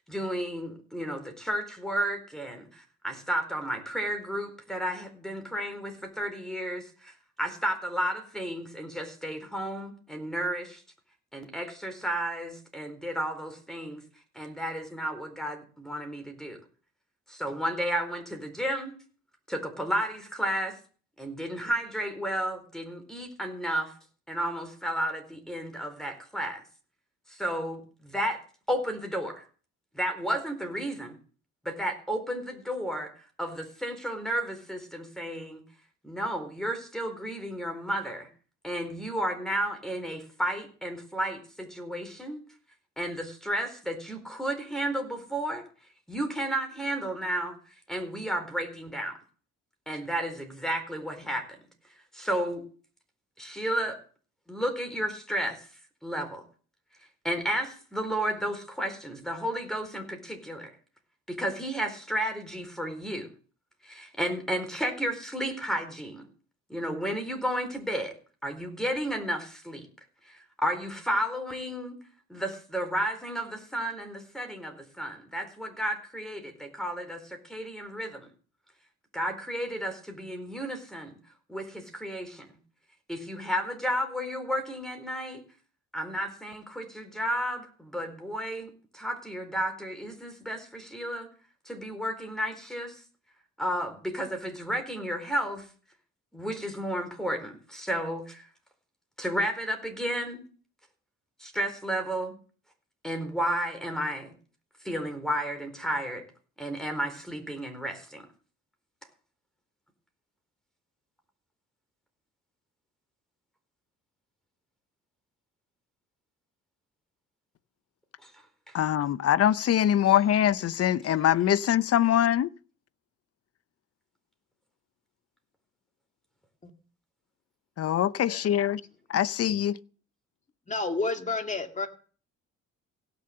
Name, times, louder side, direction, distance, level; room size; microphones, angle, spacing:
voice 1, 0.1-10.8 11.3-14.0 14.3-16.6 17.3-18.9 19.5-20.8 21.2-23.9 24.3-26.6 27.3-28.4 28.7-29.4 29.9-31.2 31.6-35.6 36.0-38.3 38.6-42.4 43.0-45.6 46.1-47.5 47.9-49.2 49.9-51.6 52.1-52.7 53.4-54.0 54.5-55.6 56.0-56.4 57.2-60.7 61.3-63.3 63.8-66.3 66.7-68.1 68.4-69.9 70.3-72.0 72.3-78.3 79.1-81.2 81.5-82.5 83.1-85.4 85.9-91.3 91.7-93.0 93.6-95.7 96.3-98.5 99.2-100.4 101.4-102.4 103.0-104.3 104.8-106.2 106.6-108.2 118.2-118.3 118.7-118.8 120.1-120.2, equal, ahead, 4.3 m, -32 dB
voice 2, 118.7-122.5 127.8-128.8 129.1-129.8, left 11 dB, 50° left, 0.6 m, -23 dB
voice 3, 130.7-131.9, left 3 dB, 25° left, 2.3 m, -30 dB
17.0 x 6.9 x 7.7 m
cardioid pair, 90°, 30 cm